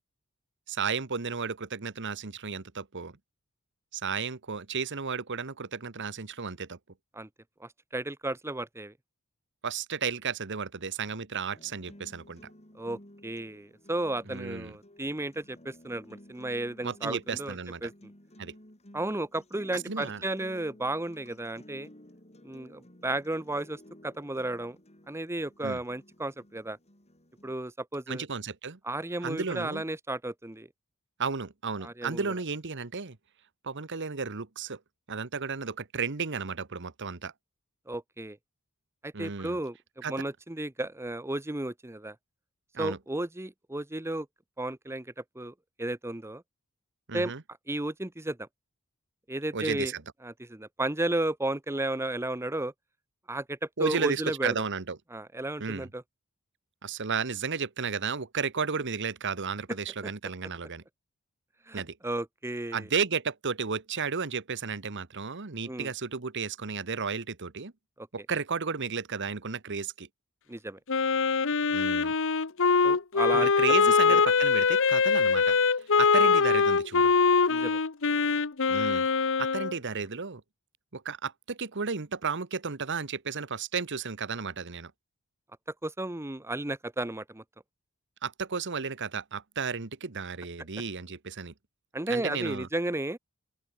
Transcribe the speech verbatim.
సాయం పొందినవాడు కృతజ్ఞతను ఆశించడం ఎంత తప్పో, సాయం కొ చేసిన వాడు కూడాను కృతజ్ఞతను ఆశించడం అంతే తప్పు. అంతే. ఫస్ట్ టైటిల్ కార్డ్స్‌లో పడతాయి అవి. ఫస్ట్ టైటిల్ కార్డ్స్ అదే పడతది. 'సంఘమిత్ర ఆర్ట్స్' అని చెప్పేసనుకుంటా. ఓకే. సో, అతను హ్మ్. థీమ్ ఏంటో చెప్పేస్తున్నాడన్నమాట. సినిమా ఏ విధంగా మొత్తం సాగుతుందో చెప్పేస్తున్నాడనమాట. చెప్పేస్తుంది. అది. అవును. ఒకప్పుడు ఆ ఇలాంటి సినిమా పరిచయాలు బాగుండేయి గదా! అంటే హ్మ్. బ్యాక్‌గ్రౌండ్ వాయిస్ వస్తూ కథ మొదలవడం అనేది ఒక హ్మ్. మంచి కాన్సెప్ట్ గదా! ఇప్పుడు సపోజ్ మంచి కాన్సెప్ట్. 'ఆర్య' మూవీ కూడా అందులోనూ అలానే స్టార్ట్ అవుతుంది. అవును. అవును. 'ఆర్య' మూవీ అందులోనూ గూడా. ఏంటి అనంటే, 'పవన్ కళ్యాణ్' గారి లుక్స్ అదంతా కూడాను అదొక ట్రెండింగ్ అనమాట అప్పుడు మొత్తం అంతా. ఓకే. అయితే ఇప్పుడు హ్మ్. కథ మొన్నొచ్చింది గ ఆహ్, 'ఓజీ' మూవీ వచ్చింది గదా! సో, అవును. 'ఓజీ' 'ఓజీలో' పవన్ కళ్యాణ్ గెటప్ ఏదైతే ఉందో సేమ్ హుహు. ఆహ్, ఈ 'ఓజీని' తీసేద్దాం. ఏదైతే 'ఓజీని' తీసేద్దాం. ఆ! తీసేద్దాం. 'పంజా'లో పవన్ కళ్యాణ్ ఎలా ఉన్నాడో ఆ గెటప్‌తో 'ఓజీలో' 'ఓజీలో' తీసుకొచ్చి పెడదాం. పెడదామనంటావు. ఆ! ఎలా హ్మ్. ఉంటుందంటావు? అసల నిజంగా చెప్తున్నా గదా! ఒక్క రికార్డ్ గూడా మిగిలేది కాదు ఆంధ్రప్రదేశ్‌లో గాని, తెలంగాణలో గాని. అది. ఓకే. అదే గెటప్ తోటి వచ్చాడు అని చెప్పేసనంటే మాత్రం హ్మ్. నీట్‌గా సూటు, బూటు యేసుకొని అదే రాయల్టీ తోటి ఓకే. ఒక్క రికార్డ్ గూడా మిగిలేది కాదు ఆయనకున్న క్రేజ్‌కి. నిజమే. హ్మ్. సో, ఇప్పుడు అలాంటి క్రేజ్ గెటప్‌లిస్తే సంగతి పక్కన బెడితే కథలనమాట. 'అత్తారింటికి దారేదుంది' చూడు. నిజమే. హ్మ్. 'అత్తారింటికి దారేదిలో' ఒక అత్తకి కూడా ఇంత ప్రాముఖ్యత ఉంటదా అని చెప్పేసని ఫస్ట్ టైమ్ చూసిన కథనమాట అది నేను. అత్త కోసం అల్లిన కథ అన్నమాట మొత్తం. అత్త కోసం అల్లిన కథ. 'అత్తారింటికి దారేది' అని చెప్పేసని. అంటే అంటే అది నేను నిజంగానే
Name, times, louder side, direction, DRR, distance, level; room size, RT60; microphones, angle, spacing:
voice 1, 0.7-3.2 3.9-6.8 9.6-12.5 14.3-14.7 16.8-17.8 18.4-18.5 19.7-20.2 25.6-25.8 28.1-28.8 29.2-29.8 31.2-33.2 33.6-34.8 35.1-37.3 39.1-39.6 40.0-40.1 42.7-43.0 47.1-47.4 49.5-50.0 53.8-55.0 55.6-55.9 56.8-60.8 61.7-62.0 62.7-67.7 68.1-70.1 71.7-72.1 73.3-75.6 76.0-77.1 78.7-80.4 80.9-84.9 88.2-91.5 92.1-92.7, right 5 dB, 55° right, 1.3 m, -33 dB
voice 2, 7.6-8.9 12.7-17.9 18.9-21.9 22.4-24.8 25.1-26.8 27.4-28.2 28.8-30.7 31.8-32.3 37.9-38.4 39.0-39.8 40.1-42.2 42.8-44.3 44.6-46.4 47.1-47.3 47.7-48.5 49.3-49.9 50.2-52.7 53.3-54.6 55.1-56.0 61.7-62.9 65.7-65.9 68.0-68.1 70.5-70.8 72.8-73.5 74.1-74.2 77.5-77.8 85.8-87.4 91.9-93.2, right 1 dB, 10° right, 0.9 m, -33 dB
sound 1, 11.6-27.6, left 1 dB, 30° left, 6.9 m, -54 dB
Wind instrument woodwind instrument, 70.9-79.8, left 5 dB, 60° left, 1.1 m, -23 dB
open air
head